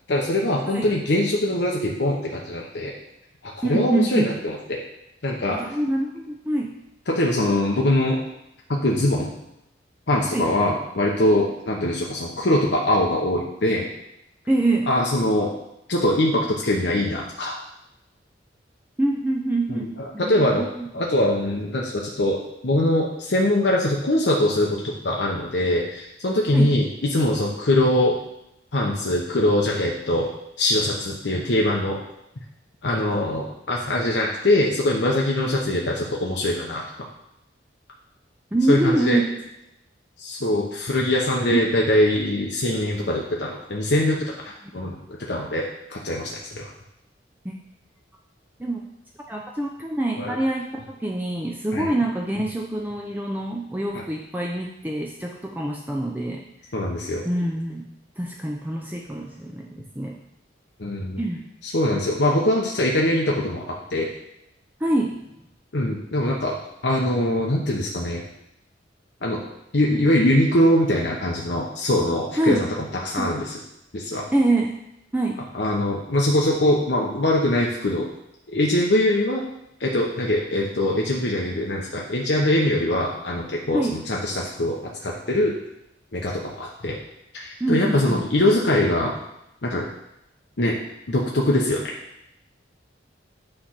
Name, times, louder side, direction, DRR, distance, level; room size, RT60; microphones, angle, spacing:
voice 1, 0.1-2.9 3.4-4.8 5.2-5.6 7.1-8.2 8.7-9.3 10.1-13.9 14.9-15.5 15.9-17.6 19.7-20.7 20.9-28.2 28.7-30.3 30.6-32.0 32.8-36.8 38.7-39.2 40.2-45.0 45.3-45.6 45.9-46.7 50.2-50.4 51.7-51.9 56.7-57.2 60.8-61.2 61.6-64.1 65.7-68.2 69.2-69.4 69.7-72.7 73.0-73.6 73.9-74.3 75.5-78.1 78.5-79.4 79.8-85.5 86.1-87.0 87.3-89.1 89.6-89.9 90.6-90.7 91.1-91.8, left 1 dB, 65° left, -2 dB, 0.9 m, -22 dB
voice 2, 3.6-4.3 5.5-6.8 10.3-10.5 14.5-14.9 19.0-20.9 26.5-26.7 38.5-39.3 41.5-41.6 47.4-47.5 48.6-48.8 49.3-56.4 57.2-57.9 58.2-60.2 61.2-61.5 64.8-65.2 72.4-72.6 73.2-73.3 74.3-74.8 75.1-75.4 83.7-84.0 87.6-88.3, right 2 dB, 10° right, 0 dB, 0.5 m, -25 dB
8.8 x 3.3 x 5.7 m, 0.82 s
head